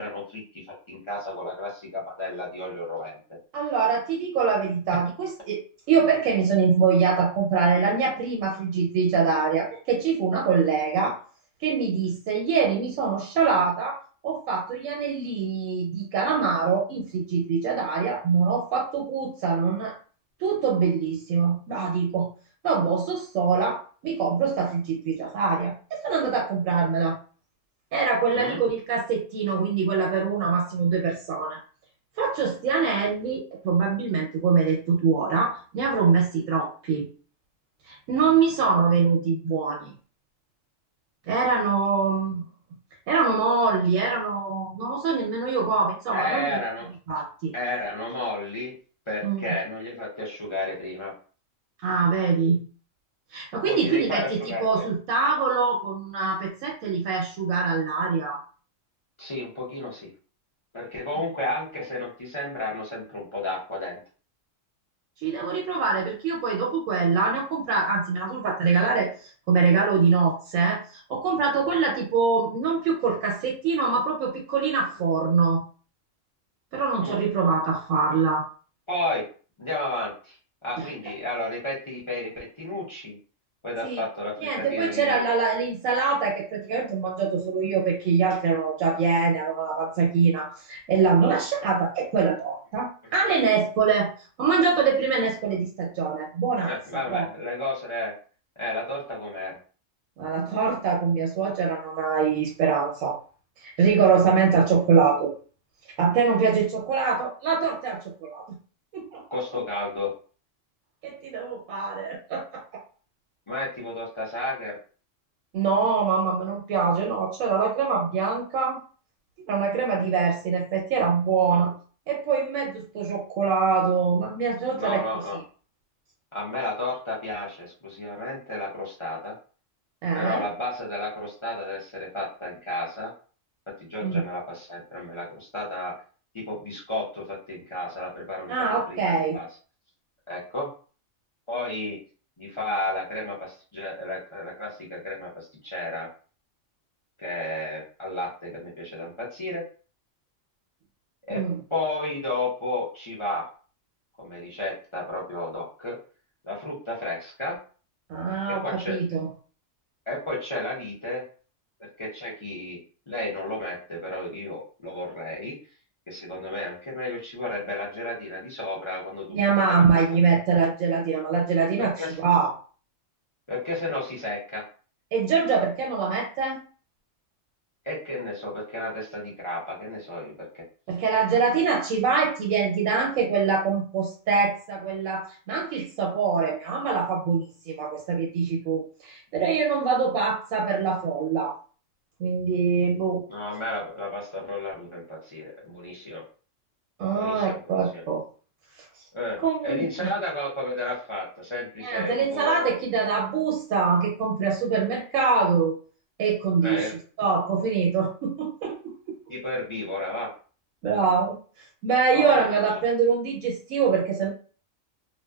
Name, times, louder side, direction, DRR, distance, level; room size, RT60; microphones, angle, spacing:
voice 1, 0.0-3.2 4.9-5.0 28.3-28.6 46.1-46.9 47.5-48.7 49.1-51.1 53.6-54.9 59.2-60.1 60.7-64.0 77.0-77.2 78.9-79.3 79.6-80.4 80.6-83.2 83.6-85.2 96.6-98.1 98.6-99.6 109.3-110.1 113.5-114.8 121.5-121.7 124.7-125.4 126.3-129.3 130.1-133.1 133.8-135.9 136.3-139.5 140.3-140.7 141.5-142.0 142.4-146.1 147.2-149.6 151.3-151.5 151.7-153.5 154.2-156.0 156.4-157.6 158.5-159.0 160.1-161.2 161.8-162.8 163.1-165.6 166.1-169.4 169.7-169.8 171.8-172.2 173.5-174.6 177.8-180.6 193.3-196.2 197.1-198.0 199.1-202.7 206.6-207.0 209.3-210.3 212.1-212.6, left 1 dB, 35° left, -5 dB, 0.5 m, -32 dB
voice 2, 3.5-5.6 5.9-11.2 11.6-14.0 14.2-19.9 20.4-22.3 22.6-27.2 27.9-31.6 32.2-37.1 37.9-39.9 41.3-42.4 43.1-46.6 47.1-47.5 49.2-49.6 51.8-52.7 53.3-58.4 65.2-75.6 76.7-78.4 80.8-80.9 83.8-84.0 84.4-94.1 94.4-96.7 97.1-97.3 100.2-103.2 103.6-105.3 106.0-108.4 108.9-109.2 111.0-112.8 115.5-118.8 119.5-121.7 122.1-125.0 130.0-130.4 134.0-134.2 138.5-139.4 151.3-151.6 158.1-159.3 169.3-171.9 172.2-172.5 175.1-176.6 180.9-191.5 192.2-193.2 197.0-198.2 198.8-198.9 199.4-200.1 201.8-205.7 206.2-206.9 207.2-208.9 210.8-211.4 211.8-214.3, right 5 dB, 90° right, -1 dB, 1.0 m, -24 dB
2.6 x 2.1 x 2.2 m, 0.39 s
omnidirectional pair, 1.4 m